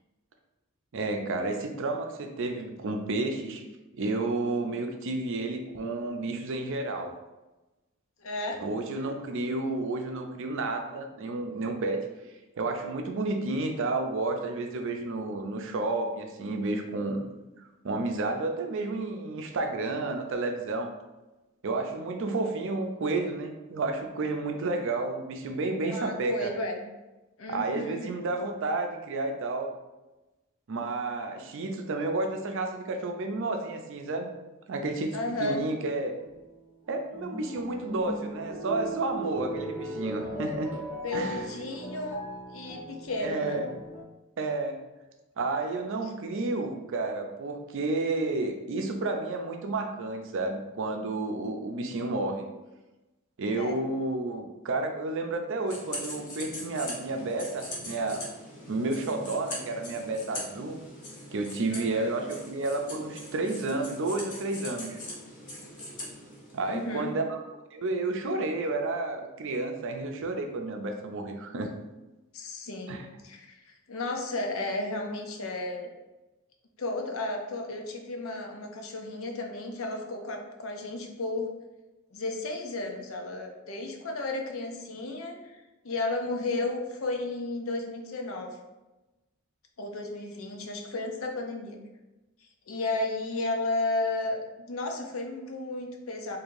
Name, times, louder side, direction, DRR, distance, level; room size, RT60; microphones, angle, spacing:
voice 1, 0.9-3.6 3.9-7.1 8.6-12.0 12.6-17.3 17.8-20.9 21.6-26.5 27.5-29.7 30.7-34.3 34.7-36.2 36.9-40.8 41.1-41.4 43.2-43.8 44.4-44.8 45.4-52.5 53.4-58.2 58.7-60.8 61.3-65.0 66.5-67.4 67.7-71.7 72.9-73.1, right 2 dB, 65° right, 5 dB, 0.5 m, -31 dB
voice 2, 8.2-8.6 25.9-26.8 27.4-28.1 35.1-35.6 41.0-42.2 42.5-43.6 53.6-53.8 61.7-62.1 66.7-67.1 72.3-75.9 76.8-81.5 82.1-88.6 89.8-91.8 92.7-96.4, left 2 dB, 70° left, 2 dB, 0.6 m, -33 dB
sound 1, 36.0-36.4 36.9-44.0, right 1 dB, 10° right, 1.0 m, -38 dB
sound 2, 55.7-66.9, left 1 dB, 40° left, 1.0 m, -41 dB
4.6 x 2.7 x 2.6 m, 1.1 s
head